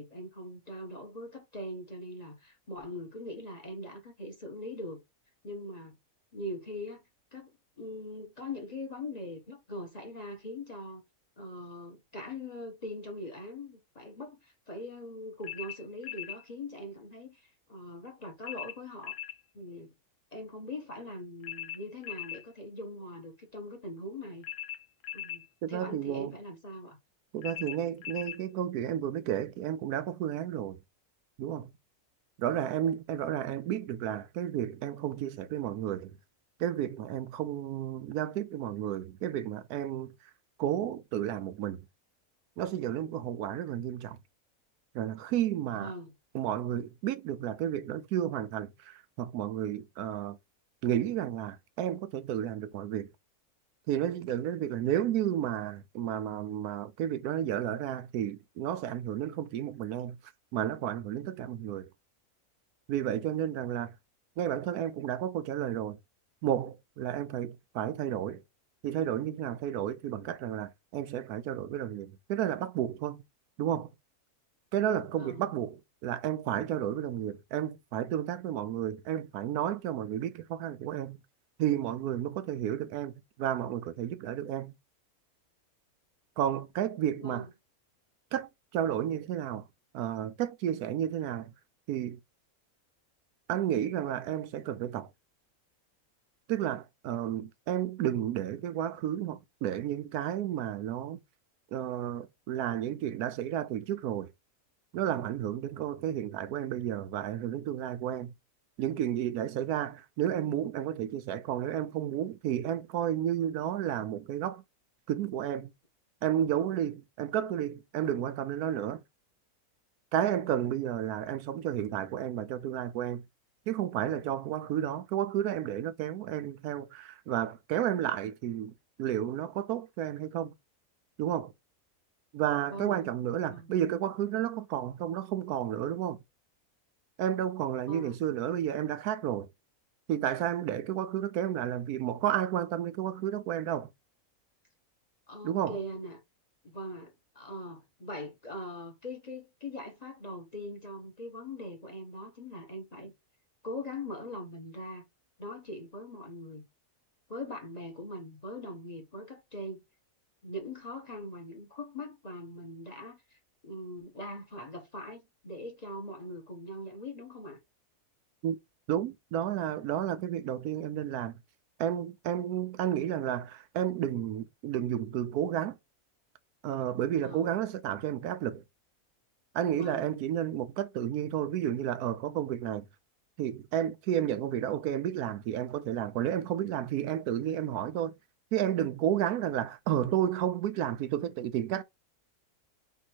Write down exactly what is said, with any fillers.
Em không trao đổi với cấp trên cho nên là mọi người cứ nghĩ là em đã có thể xử lý được. Nhưng mà nhiều khi á, các, um, có những cái vấn đề bất ngờ xảy ra khiến cho uh, cả team trong dự án phải bất phải uh, cùng nhau xử lý. Điều đó khiến cho em cảm thấy uh, rất là có lỗi với họ. Thì em không biết phải làm như thế nào để có thể dung hòa được cái trong cái tình huống này. Um, theo anh thì, thì em phải làm sao ạ? Thực ra thì ngay ngay cái câu chuyện em vừa mới kể thì em cũng đã có phương án rồi, đúng không? Rõ ràng em em rõ ràng em biết được là cái việc em không chia sẻ với mọi người, cái việc mà em không giao tiếp với mọi người, cái việc mà em cố tự làm một mình, nó sẽ dẫn đến một cái hậu quả rất là nghiêm trọng. Rồi là khi mà ừ. mọi người biết được là cái việc đó chưa hoàn thành, hoặc mọi người uh, nghĩ rằng là em có thể tự làm được mọi việc, thì nó sẽ dẫn đến việc là nếu như mà mà mà mà cái việc đó nó dở lỡ ra thì nó sẽ ảnh hưởng đến không chỉ một mình em mà nó còn ảnh hưởng đến tất cả mọi người. Vì vậy cho nên rằng là ngay bản thân em cũng đã có câu trả lời rồi. Một là em phải phải thay đổi. Thì thay đổi như thế nào? Thay đổi thì bằng cách rằng là em sẽ phải trao đổi với đồng nghiệp. Cái đó là bắt buộc thôi, đúng không? Cái đó là công việc bắt buộc, là em phải trao đổi với đồng nghiệp, em phải tương tác với mọi người, em phải nói cho mọi người biết cái khó khăn của em, thì mọi người mới có thể hiểu được em và mọi người có thể giúp đỡ được em. Còn cái việc mà cách trao đổi như thế nào, uh, cách chia sẻ như thế nào thì anh nghĩ rằng là em sẽ cần phải tập. Tức là uh, em đừng để cái quá khứ hoặc để những cái mà nó uh, là những chuyện đã xảy ra từ trước rồi, nó làm ảnh hưởng đến cái hiện tại của em bây giờ và ảnh hưởng đến tương lai của em. Những chuyện gì đã xảy ra, nếu em muốn em có thể chia sẻ, còn nếu em không muốn thì em coi như đó là một cái góc kính của em. Em giấu nó đi, em cất nó đi, em đừng quan tâm đến nó nữa. Cái em cần bây giờ là em sống cho hiện tại của em và cho tương lai của em, chứ không phải là cho cái quá khứ đó. Cái quá khứ đó em để nó kéo em theo và kéo em lại thì liệu nó có tốt cho em hay không, đúng không? Và cái quan trọng nữa là bây giờ cái quá khứ đó nó có còn không? Nó không còn nữa, đúng không? Em đâu còn là như ngày xưa nữa, bây giờ em đã khác rồi. Thì tại sao em để cái quá khứ nó kéo em lại làm gì? Mà có ai quan tâm đến cái quá khứ đó của em đâu, đúng không? Ok anh ạ. Vâng ạ. Ờ, vậy uh, cái cái cái giải pháp đầu tiên trong cái vấn đề của em đó chính là em phải cố gắng mở lòng mình ra, nói chuyện với mọi người, với bạn bè của mình, với đồng nghiệp, với cấp trên, những khó khăn và những khuất mắc mà mình đã um, đang phải gặp phải, để cho mọi người cùng nhau giải quyết, đúng không ạ? Đúng, đó là đó là cái việc đầu tiên em nên làm. Em em anh nghĩ rằng là em đừng đừng dùng từ cố gắng, ờ, bởi vì là cố gắng nó sẽ tạo cho em một cái áp lực. Anh nghĩ là em chỉ nên một cách tự nhiên thôi. Ví dụ như là ờ có công việc này thì em khi em nhận công việc đó, ok em biết làm thì em có thể làm, còn nếu em không biết làm thì em tự nhiên em hỏi thôi, chứ em đừng cố gắng rằng là ờ tôi không biết làm thì tôi phải tự tìm cách.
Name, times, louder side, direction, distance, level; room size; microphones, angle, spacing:
voice 1, 0.0-5.0 5.4-5.9 6.3-7.0 7.3-7.5 7.8-11.0 11.4-19.1 19.5-19.9 20.3-24.5 25.1-25.4 25.7-27.0 45.7-46.1 75.1-75.5 76.7-77.1 87.2-87.5 97.4-97.5 132.7-133.1 133.5-133.7 137.9-138.2 145.3-146.2 146.6-153.1 153.6-155.0 155.4-156.6 157.3-159.8 160.4-163.4 163.6-167.6 177.2-177.6 179.8-180.1, left 1 dB, 30° left, 1.0 m, -41 dB
sound 1, 15.4-16.4 18.4-19.4 21.4-22.4 24.4-25.5 27.4-28.4, left 12 dB, 80° left, 1.2 m, -40 dB
voice 2, 25.6-26.4 27.3-30.8 31.4-31.7 32.4-36.2 36.6-40.1 40.6-41.8 42.6-44.2 44.9-45.9 46.3-50.4 50.8-53.1 53.9-60.2 60.5-61.9 62.9-64.0 64.4-66.0 66.4-68.4 68.8-73.2 73.6-73.9 74.7-81.2 81.6-84.7 86.4-87.5 88.3-89.7 89.9-91.5 91.9-92.2 93.5-95.1 96.5-101.2 101.7-104.3 104.9-108.3 108.8-114.6 115.1-115.7 116.2-119.0 120.1-123.2 123.7-130.5 131.2-131.5 132.3-136.2 137.2-139.5 140.1-143.9 145.4-145.8 168.4-168.6 168.9-171.4 171.8-175.8 176.6-178.6 179.5-182.9 183.4-188.1 188.5-191.8, right 11 dB, 80° right, 1.1 m, -32 dB
3.5 x 2.7 x 4.4 m
omnidirectional pair, 1.6 m